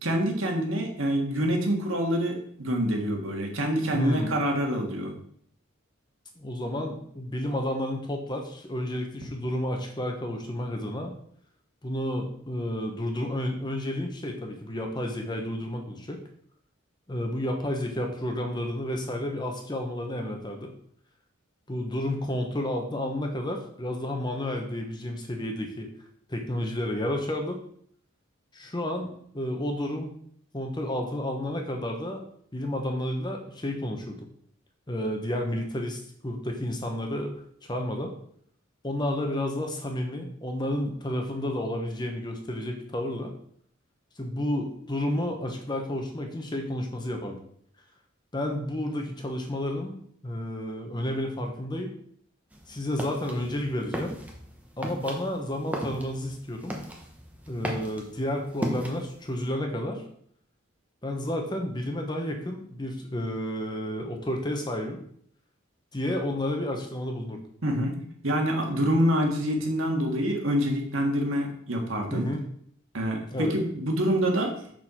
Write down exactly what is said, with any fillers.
kendi kendine yani yönetim kuralları gönderiyor böyle. Kendi kendine hmm. kararlar alıyor. O zaman bilim adamlarını toplar. Öncelikle şu durumu açıklığa kavuşturmak adına bunu e, durdurma önceliğim şey tabii ki bu yapay zekayı durdurmak olacak. E, bu yapay zeka programlarını vesaire bir askıya almalarını emrederdi. Bu durum kontrol altına alınana kadar biraz daha manuel diyebileceğim seviyedeki teknolojilere yer açardı. Şu an e, o durum kontrol altına alınana kadar da bilim adamlarıyla şey konuşurdu. E, diğer militarist gruptaki insanları çağırmadan onlarla biraz daha samimi, onların tarafında da olabileceğini gösterecek bir tavırla işte bu durumu açıklığa kavuşturmak için şey konuşması yapardı. Ben buradaki çalışmaların e, öneminin farkındayım. Size zaten öncelik vereceğim. Ama bana zaman tanımanızı istiyorum. Ee, diğer problemler çözülene kadar ben zaten bilime daha yakın bir e, otoriteye sahibim diye onlara bir açıklamada bulunurdum. Hı hı. Yani durumun aciliyetinden dolayı önceliklendirme yapardı. Hı hı. Ee, peki evet. Bu durumda da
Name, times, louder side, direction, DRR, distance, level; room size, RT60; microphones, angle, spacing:
voice 1, 0.0-5.1 67.6-67.9 68.2-72.3 72.9-74.5, equal, 70° right, 1 dB, 1.8 m, -26 dB
voice 2, 3.9-4.3 6.4-11.1 11.8-16.2 17.1-20.7 21.7-25.9 26.3-27.6 28.5-30.1 30.5-32.2 32.5-34.2 34.9-37.4 37.7-38.1 38.8-43.3 44.2-47.4 48.3-49.9 50.2-51.9 52.7-54.2 54.8-56.8 57.5-60.0 61.0-65.0 65.9-67.4 72.1-72.4 73.3-73.5, left 1 dB, 20° left, 3 dB, 1.0 m, -31 dB
sound 1, 52.5-59.5, equal, 5° right, 1.0 m, -37 dB
6.7 x 6.4 x 4.4 m, 0.63 s
head